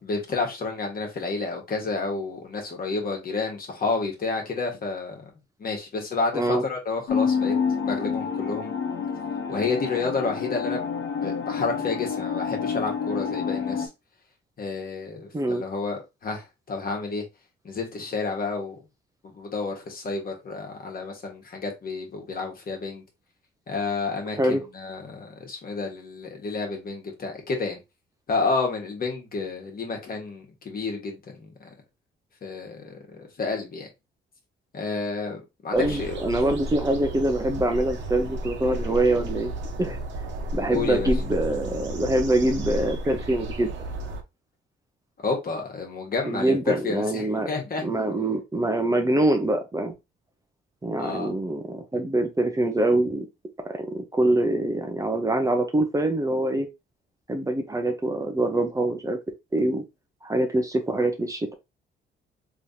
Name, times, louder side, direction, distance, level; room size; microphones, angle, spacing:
voice 1, 0.0-5.2 5.6-7.6 7.8-8.7 9.5-10.9 11.2-13.9 14.6-17.2 17.6-18.8 19.2-23.0 23.7-27.8 28.3-31.7 32.4-33.9 34.7-36.2 40.7-41.1 45.2-47.9 51.0-51.3, left 4 dB, 50° left, 1.4 m, -30 dB
sound 1, 7.1-13.9, left 6 dB, 70° left, 1.1 m, -28 dB
voice 2, 35.7-39.5 39.8-40.0 40.5-43.7 46.2-47.5 47.8-49.9 50.8-53.3 53.6-56.7 57.3-59.2 59.5-59.8 60.2-61.5, right 1 dB, 15° right, 0.7 m, -24 dB
sound 2, 35.7-44.2, right 1 dB, 65° right, 1.0 m, -33 dB
3.4 x 3.1 x 2.7 m
cardioid pair, 90°, 20 cm